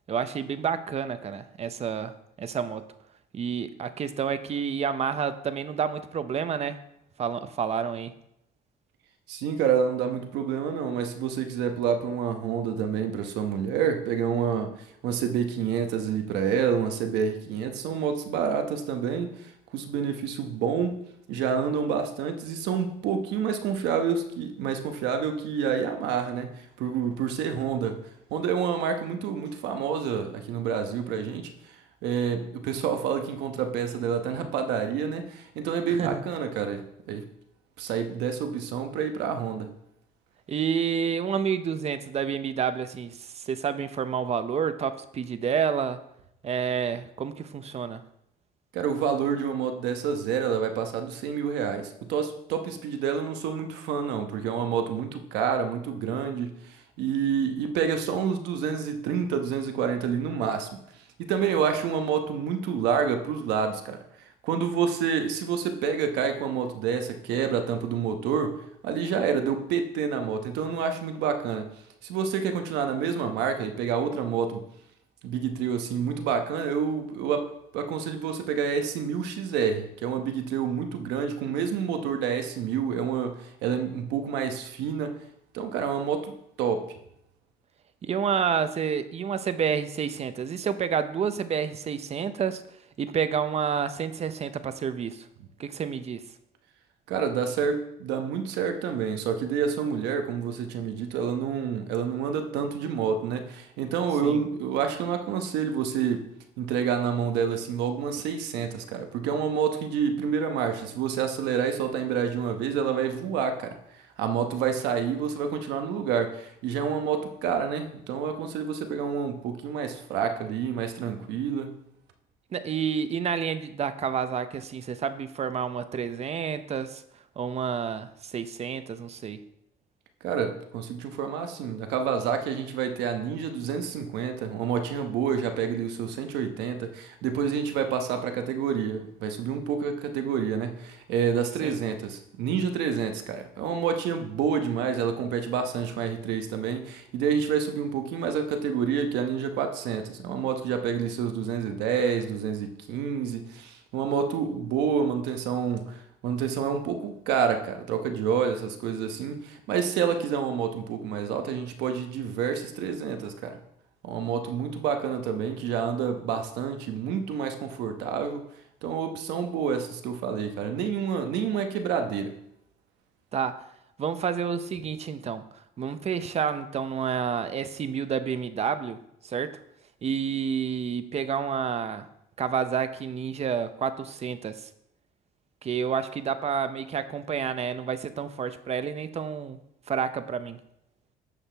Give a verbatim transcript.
Eu achei bem bacana, cara, essa, essa moto. E a questão é que Yamaha também não dá muito problema, né? Falam, falaram aí. Sim, cara, ela não dá muito problema não, mas se você quiser pular para uma Honda também para sua mulher, pegar uma, uma C B quinhentos ali para ela, uma C B R quinhentos, são motos baratas também, custo-benefício bom, já andam bastante e são um pouquinho mais confiáveis que, mais confiável que a Yamaha, né? Por, por ser Honda. Honda é uma marca muito, muito famosa aqui no Brasil pra gente. É, o pessoal fala que encontra a peça dela até na padaria, né? Então é bem bacana, cara. É, sair dessa opção para ir para a Honda. E uma mil e duzentos da B M W, assim, você sabe informar o valor, top speed dela, é, como que funciona? Cara, o valor de uma moto dessa zero, ela vai passar dos cem mil reais. O top, top speed dela eu não sou muito fã não, porque é uma moto muito cara, muito grande e, e pega só uns duzentos e trinta, duzentos e quarenta ali no máximo. E também eu acho uma moto muito larga para os lados, cara. Quando você, se você pega, cai com uma moto dessa, quebra a tampa do motor, ali já era, deu P T na moto, então eu não acho muito bacana. Se você quer continuar na mesma marca e pegar outra moto Big Trail assim, muito bacana, eu, eu aconselho você pegar a S mil X R, que é uma Big Trail muito grande, com o mesmo motor da S mil, é uma, ela é um pouco mais fina, então cara, é uma moto top. E uma, e uma C B R seiscentos, e se eu pegar duas C B R seiscentos e pegar uma cento e sessenta para serviço? O que, que você me diz? Cara, dá certo, dá muito certo também, só que daí a sua mulher, como você tinha me dito, ela não, ela não anda tanto de moto, né? Então eu, eu acho que eu não aconselho você entregar na mão dela assim logo umas seiscentos, cara, porque é uma moto que de primeira marcha, se você acelerar e soltar a embreagem de uma vez, ela vai voar, cara. A moto vai sair e você vai continuar no lugar. E já é uma moto cara, né? Então eu aconselho você pegar uma um pouquinho mais fraca ali, mais tranquila. E, e na linha de, da Kawasaki, assim, você sabe formar uma trezentos ou uma seiscentos, não sei? Cara, consigo te informar assim. Na Kawasaki a gente vai ter a Ninja duzentos e cinquenta, uma motinha boa, já pega ali o seu cento e oitenta. Depois a gente vai passar para a categoria, vai subir um pouco a categoria, né? É, das trezentos. Ninja trezentos, cara. É uma motinha boa demais, ela compete bastante com a R três também. E daí a gente vai subir um pouquinho mais a categoria, que é a Ninja quatrocentos. É uma moto que já pega ali seus duzentos e dez, duzentos e quinze. Uma moto boa, manutenção... Manutenção é um pouco cara, cara, troca de óleo, essas coisas assim. Mas se ela quiser uma moto um pouco mais alta, a gente pode ir de Versys trezentos, cara. É uma moto muito bacana também, que já anda bastante, muito mais confortável. Então é uma opção boa essas que eu falei, cara. Nenhuma, nenhuma é quebradeira. Tá, vamos fazer o seguinte então. Vamos fechar então numa S mil da B M W, certo? E pegar uma Kawasaki Ninja quatrocentos. Que eu acho que dá pra meio que acompanhar, né? Não vai ser tão forte pra ela e nem tão fraca pra mim.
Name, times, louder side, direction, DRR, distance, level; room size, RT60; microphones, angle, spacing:
voice 1, 0.1-2.8 3.3-6.8 7.2-8.1 36.0-36.2 40.5-46.0 46.4-48.0 88.0-92.6 93.0-95.3 95.6-96.2 104.2-104.4 122.5-127.0 127.4-129.4 141.6-141.8 173.3-173.6 174.0-175.4 175.8-179.6 180.0-182.1 182.4-184.7 185.6-189.6 189.9-190.6, right 7 dB, 40° right, 12 dB, 0.7 m, -29 dB
voice 2, 9.3-21.0 21.3-28.0 28.3-31.8 32.0-37.2 37.8-39.7 48.7-60.8 61.2-64.0 64.4-68.6 68.8-71.7 72.0-74.6 75.2-85.2 85.5-86.9 97.1-106.3 106.6-113.8 114.2-121.7 130.2-163.6 164.0-168.4 168.8-172.3, right 7 dB, 90° right, 6 dB, 1.0 m, -28 dB
9.8 x 6.5 x 3.4 m, 0.77 s
cardioid pair, 110°, 17 cm